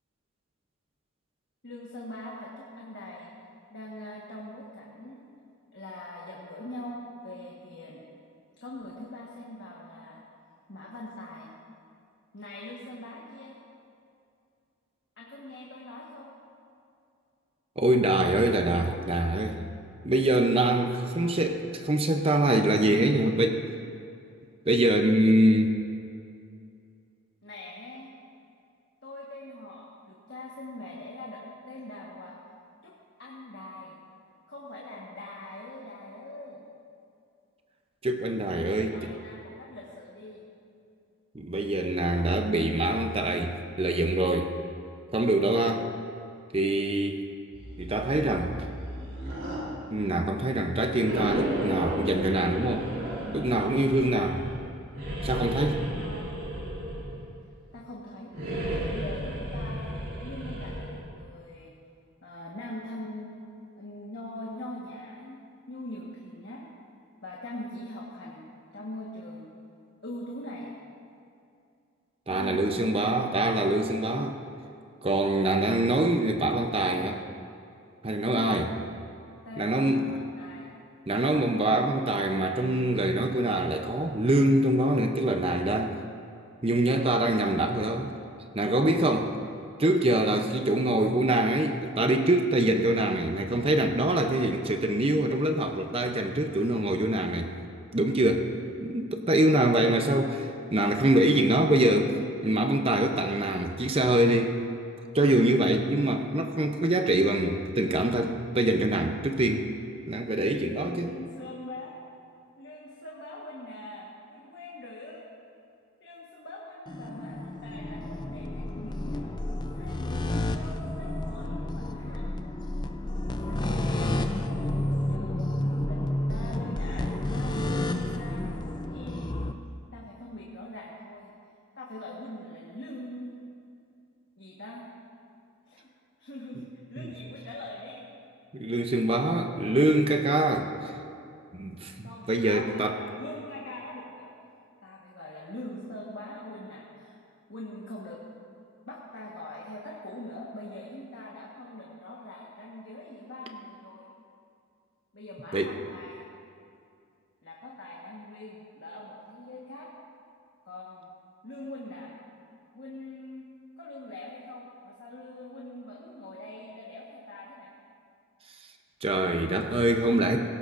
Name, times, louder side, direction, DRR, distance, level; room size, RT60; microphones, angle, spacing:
voice 1, 1.6-3.3 3.7-5.2 5.7-8.0 8.6-10.2 10.7-11.5 12.3-13.6 15.2-16.3 27.4-28.1 29.0-32.4 32.8-32.9 33.2-34.0 34.5-36.6 38.5-40.4 53.9-54.1 55.9-56.4 57.7-58.3 58.7-61.7 62.2-63.4 63.8-66.6 67.2-68.5 68.7-69.5 70.0-70.7 72.3-73.1 78.3-78.7 79.4-80.7 110.6-112.0 112.6-115.2 116.0-119.3 119.7-122.2 123.5-125.5 125.9-128.6 128.9-129.4 129.9-131.3 131.7-133.4 134.4-134.8 135.7-135.9 136.2-136.6 136.9-138.1 142.0-144.3 144.8-147.2 147.5-148.2 148.9-154.0 155.1-156.2 157.4-159.9 160.6-161.1 161.4-162.1 162.7-163.5 163.8-167.7, left 1 dB, 55° left, -4 dB, 1.5 m, -42 dB
voice 2, 17.8-19.6 20.0-23.6 24.7-25.7 38.0-39.1 41.3-44.5 45.1-45.9 46.5-47.2 47.8-48.6 49.9-52.9 53.3-54.4 55.2-55.8 72.3-74.4 75.0-77.2 78.0-78.7 79.6-80.2 81.1-86.0 86.6-88.1 88.5-89.3 89.8-97.5 97.9-98.5 98.8-104.6 105.1-109.7 110.1-111.1 137.0-137.1 138.5-140.9 141.5-143.0 155.5-155.7 169.0-170.4, right 1 dB, 25° right, 5 dB, 0.7 m, -25 dB
sound 1, 47.5-49.6 51.0-54.6 54.9-57.3 58.3-61.0, right 1 dB, 50° right, 3.6 m, -34 dB
sound 2, 116.9-129.5, left 1 dB, 20° left, 0.4 m, -31 dB
18.0 x 16.5 x 2.6 m, 2.5 s
head